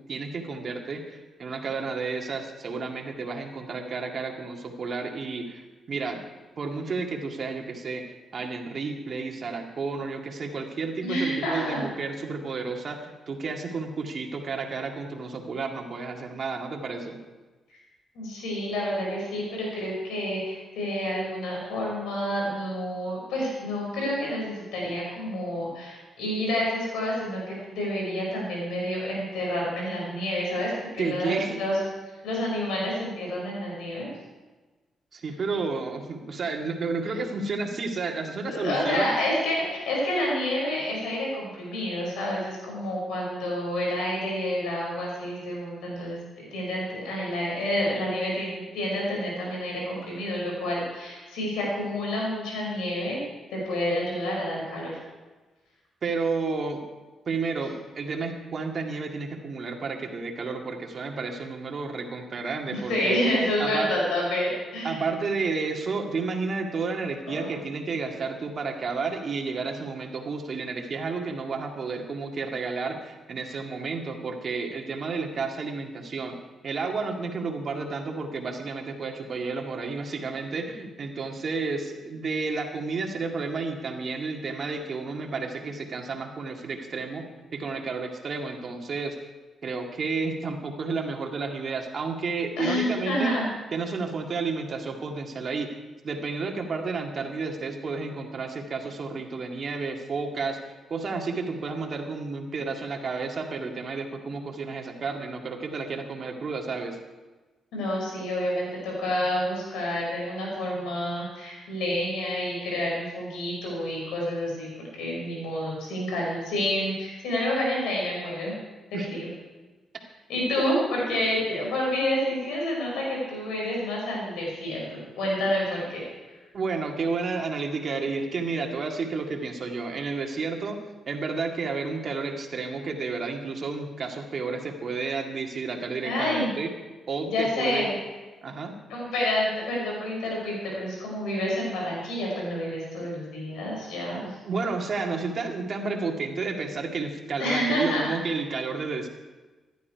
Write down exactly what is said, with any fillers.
tienes que esconderte en una cadena de esas, seguramente te vas a encontrar cara a cara con un oso polar y mira, por mucho de que tú seas, yo que sé, Ellen Ripley, Sarah Connor, yo que sé, cualquier tipo de tipo de mujer superpoderosa, ¿tú qué haces con un cuchillito cara a cara contra un oso polar? No puedes hacer nada, ¿no te parece? Sí, la verdad que sí, pero creo que de alguna forma no, pues no creo que necesitaría como ir a esas cosas, sino que debería también medio enterrarme en la nieve, ¿sabes? Porque ¿Qué, qué? las, los, los animales se entierran en la nieve. Sí, pero, o sea, no, no- no creo que funcione así, o sea, esa es una O solución. sea, es que, es que la nieve es aire comprimido, ¿sabes? Es como cuando el aire y el agua así se juntan, entonces t- tienden, te- ay, la, eh, la nieve tien- tiende a tener también aire comprimido, lo cual, si se acumula mucha nieve, te puede ayudar a dar calor. Pero primero, el tema es cuánta nieve tienes que acumular para que te dé calor, porque eso me parece un número recontra grande, Sí, porque eso es apar- verdad también. aparte de, de eso, tú imaginas toda la energía que tienes que gastar tú para acabar y llegar a ese momento justo, y la energía es algo que no vas a poder como que regalar en ese momento, porque el tema de la escasa alimentación, el agua no tienes que preocuparte tanto porque básicamente puedes chupar hielo por ahí, básicamente. Entonces, de la comida sería el problema y también el tema de que uno me parece que se cansa más con el frío extremo que con el calor extremo. Entonces, creo que tampoco es la mejor de las ideas, aunque irónicamente tienes una fuente de alimentación potencial ahí. Dependiendo de qué parte de la Antártida estés, puedes encontrar si es caso zorrito de nieve, focas, cosas así que tú puedas matar con un piedrazo en la cabeza, pero el tema es después cómo cocinas esa carne. No creo que te la quieras comer cruda, ¿sabes? No, sí, obviamente toca buscar de alguna forma leña y crear el foguito y cosas así, porque ni modo, sin cal, sin, sin algo caliente ahí me muero de frío. ¿Y tú? Porque te- por mi decisión se nota que tú eres más al desierto. Cuéntame por qué. Bueno, qué buena analítica eres. Y es que, mira, te voy a decir que lo que pienso yo. En el desierto, es verdad que haber un calor extremo que de verdad, incluso en casos peores, te puede deshidratar Ay, directamente o te ya puede. sé. Ajá. Oh, espera, perdón por interrumpirte, pero es como vives en Barranquilla, pues no vives todos los días, ya. Bueno, o sea, no soy tan, tan prepotente de pensar que el calor aquí es lo mismo que el calor de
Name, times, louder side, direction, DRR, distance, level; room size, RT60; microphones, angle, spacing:
voice 1, 0.1-6.2 6.6-8.0 8.3-17.2 31.0-31.6 35.1-39.1 56.0-56.8 57.3-63.2 63.6-63.9 64.8-76.4 76.6-87.3 87.5-89.2 89.6-93.3 93.7-95.7 96.0-100.6 100.9-107.0 118.9-119.1 120.6-120.7 126.5-130.8 131.1-136.7 137.1-137.9 138.4-138.8 144.1-149.1, right 4 dB, 55° right, 3 dB, 2.1 m, -31 dB
voice 2, 11.0-11.8 18.1-31.8 32.2-34.1 38.5-53.2 53.5-54.9 62.7-65.0 67.3-67.5 92.6-93.5 107.7-118.6 118.9-119.3 120.3-126.0 136.0-136.5 137.3-137.9 138.9-144.2 147.4-148.1, left 1 dB, 85° left, -2 dB, 5.7 m, -29 dB
15.5 x 12.0 x 4.7 m, 1.2 s
supercardioid pair, 60°, 0 cm